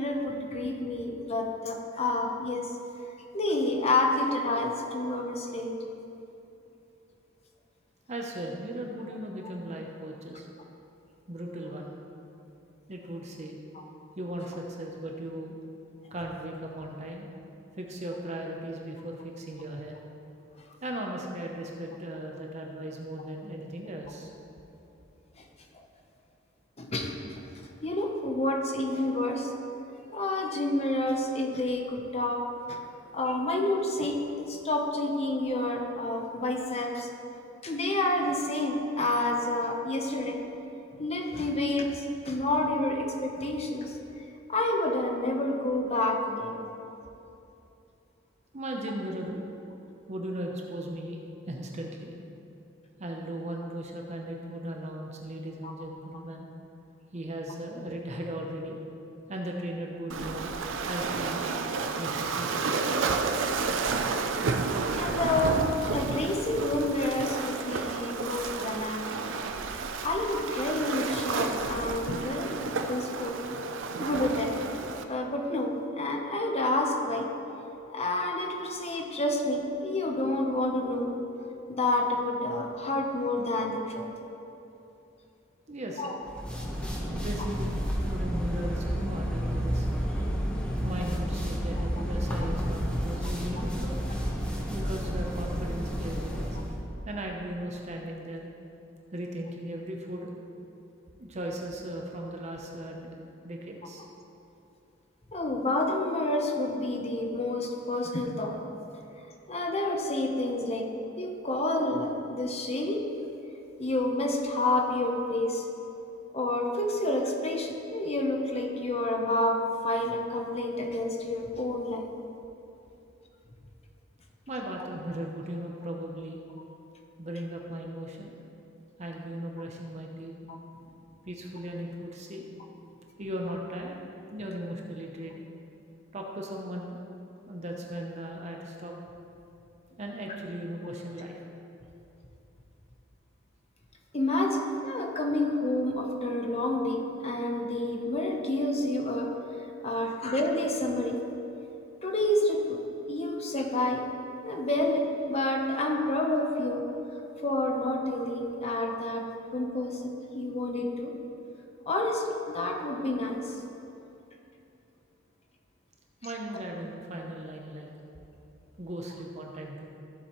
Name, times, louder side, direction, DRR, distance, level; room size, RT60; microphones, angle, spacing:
voice 1, 0.0-2.7 3.3-5.7 13.7-13.8 25.4-25.5 25.7-25.9 26.8-27.4 27.8-29.5 30.1-32.4 32.7-32.8 33.1-37.1 37.6-40.4 41.0-44.0 44.5-46.6 55.6-55.7 64.9-69.0 69.6-73.4 74.0-74.7 75.1-77.3 77.9-81.1 81.7-84.1 86.0-86.1 105.3-108.6 109.5-110.9 111.2-113.0 113.8-115.6 116.3-122.1 144.1-149.3 149.8-151.2 152.0-152.8 153.1-154.0 154.4-156.9 157.4-159.3 159.5-161.1 161.9-163.6, left 1 dB, 35° left, 2 dB, 0.9 m, -29 dB
voice 2, 8.1-10.5 11.3-11.9 12.9-13.6 14.2-15.6 16.1-17.3 17.8-19.9 20.8-24.3 48.5-49.4 50.1-51.2 51.5-52.1 53.0-56.5 57.1-58.8 59.3-60.5 60.8-62.8 85.7-86.2 87.1-87.8 88.1-89.9 90.8-93.9 94.7-96.6 97.0-98.5 99.1-100.3 101.2-103.2 103.4-104.0 124.5-126.4 127.2-128.4 129.0-130.3 131.3-132.5 133.2-134.0 134.3-135.4 136.1-137.0 137.5-138.9 140.0-141.4 166.2-167.9 168.8-169.9, right 1 dB, 35° right, 1 dB, 0.8 m, -37 dB
Waves surf, 60.1-75.0, right 4 dB, 80° right, 0.6 m, -31 dB
sound 1, 86.2-96.8, equal, 5° left, 1.2 m, -31 dB
14.5 x 7.8 x 3.1 m, 2.9 s
head